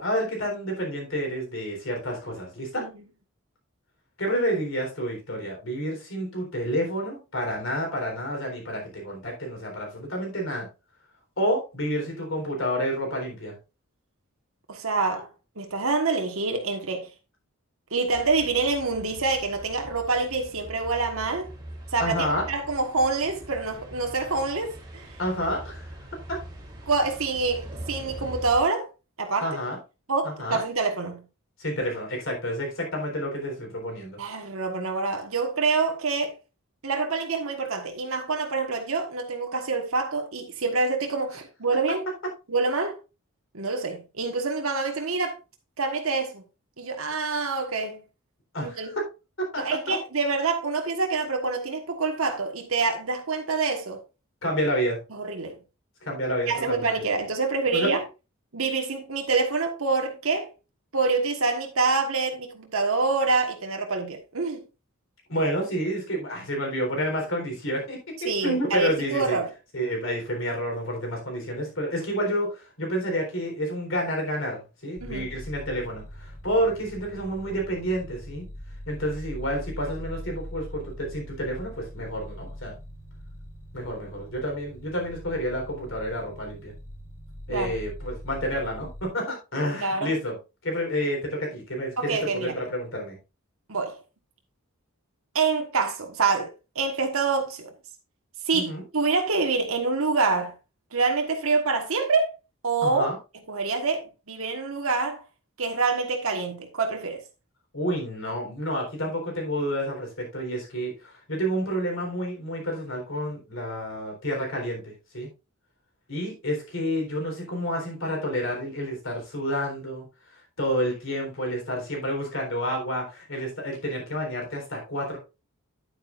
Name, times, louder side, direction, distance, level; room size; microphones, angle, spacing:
voice 1, 0.0-2.8 4.2-10.7 11.4-13.6 22.0-22.5 25.2-25.9 29.4-29.8 30.2-30.6 31.6-34.2 48.5-49.0 49.5-50.0 54.4-55.0 56.0-56.9 57.7-57.9 65.3-69.4 69.7-78.4 78.9-82.8 83.7-86.7 87.5-90.3 90.6-93.2 98.5-98.8 102.8-103.2 107.7-115.3 116.1-125.2, equal, 65° left, 3.9 m, -29 dB
voice 2, 14.7-15.3 15.6-17.1 17.9-21.5 21.9-25.1 26.9-28.9 29.2-29.6 30.1-31.2 34.2-36.3 36.8-42.0 42.5-43.0 43.5-45.3 45.8-46.4 46.8-48.0 48.6-48.9 49.6-54.0 55.1-55.6 56.5-58.0 58.5-60.5 60.9-64.6 68.2-69.5 75.0-75.3 87.5-87.7 89.8-90.1 92.0-92.6 93.7-94.0 95.3-97.7 98.5-100.5 100.9-102.3 102.6-103.1 103.5-105.2 105.6-107.2, right 4 dB, 80° right, 1.5 m, -26 dB
sound 1, 18.1-28.6, right 1 dB, 20° right, 2.1 m, -42 dB
sound 2, 75.0-89.0, equal, 35° left, 1.3 m, -41 dB
9.8 x 9.2 x 2.5 m
head